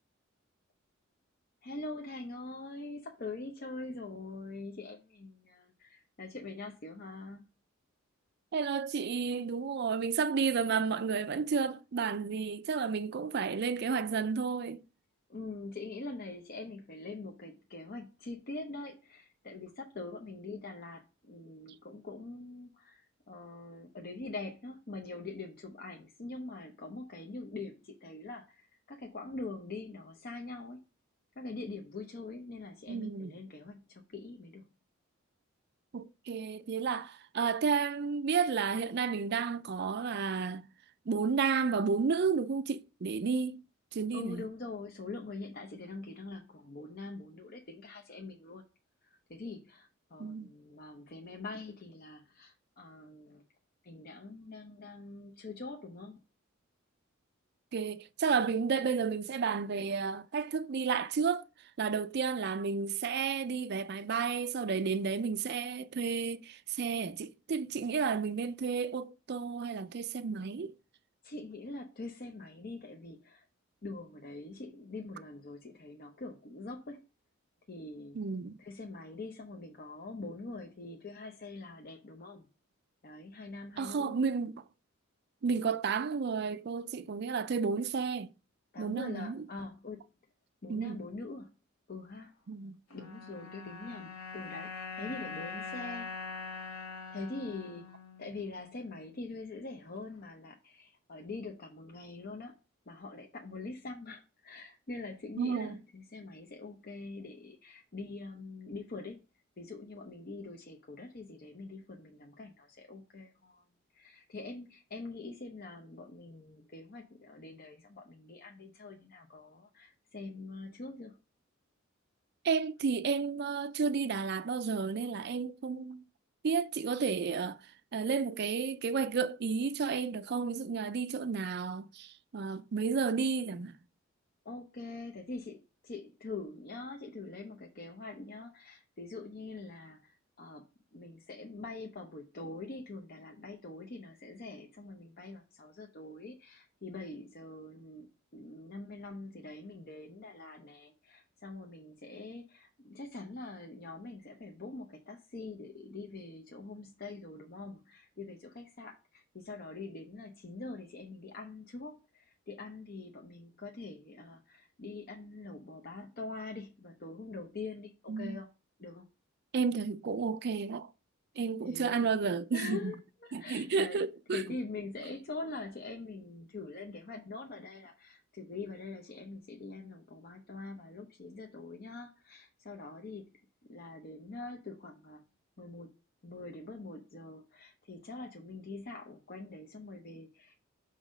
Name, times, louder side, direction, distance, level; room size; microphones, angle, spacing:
voice 1, 1.6-7.5 15.3-30.8 31.4-34.7 44.1-48.6 49.0-53.4 53.8-56.2 71.2-73.4 73.8-77.0 77.7-78.2 78.6-82.5 83.0-84.2 88.7-90.0 90.6-91.5 91.9-92.3 92.9-96.1 97.1-97.9 98.2-102.5 102.9-109.2 109.6-113.6 113.9-121.2 134.4-168.5 168.8-169.0 171.6-172.1 172.5-174.0 174.3-183.3 183.7-185.2 185.6-185.9 186.2-190.6, left 3 dB, 45° left, 0.7 m, -44 dB
voice 2, 8.5-14.8 32.9-33.4 35.9-40.7 41.1-43.6 43.9-44.5 50.2-50.5 57.7-61.4 61.8-70.8 78.1-78.6 83.8-84.6 85.4-88.3 88.8-89.4 90.7-91.0 92.5-92.8 105.4-105.8 122.4-126.0 126.4-127.6 127.9-133.8 168.1-168.4 169.5-170.9 171.4-172.9 173.3-174.4, right 5 dB, 50° right, 0.4 m, -32 dB
sound 1, 92.9-99.3, left 5 dB, 85° left, 1.7 m, -43 dB
6.2 x 4.1 x 5.1 m
head